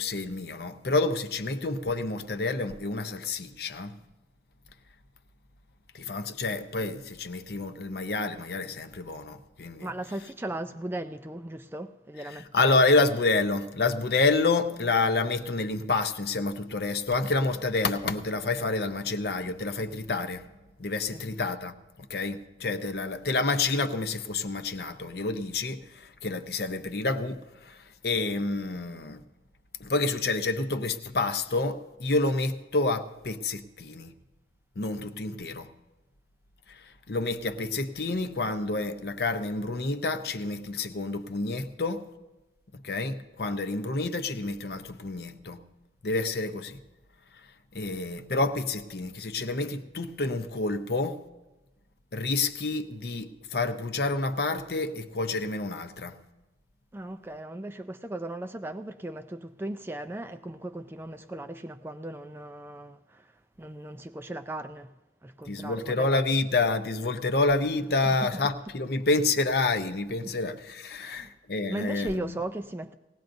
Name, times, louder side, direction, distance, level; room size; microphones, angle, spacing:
voice 1, 0.0-3.9 5.9-9.9 12.2-20.5 20.8-21.7 22.1-29.2 29.8-34.1 34.8-35.7 36.7-42.1 42.8-45.6 46.0-46.8 47.7-51.2 52.1-56.2 65.5-72.4, left 3 dB, 60° left, 0.7 m, -28 dB
voice 2, 9.8-12.8 21.1-21.2 56.9-63.3 63.6-64.9 65.2-66.2 68.1-68.2 70.2-70.3 71.0-71.3 71.7-72.9, right 1 dB, 10° right, 0.3 m, -37 dB
19.5 x 17.0 x 2.6 m
head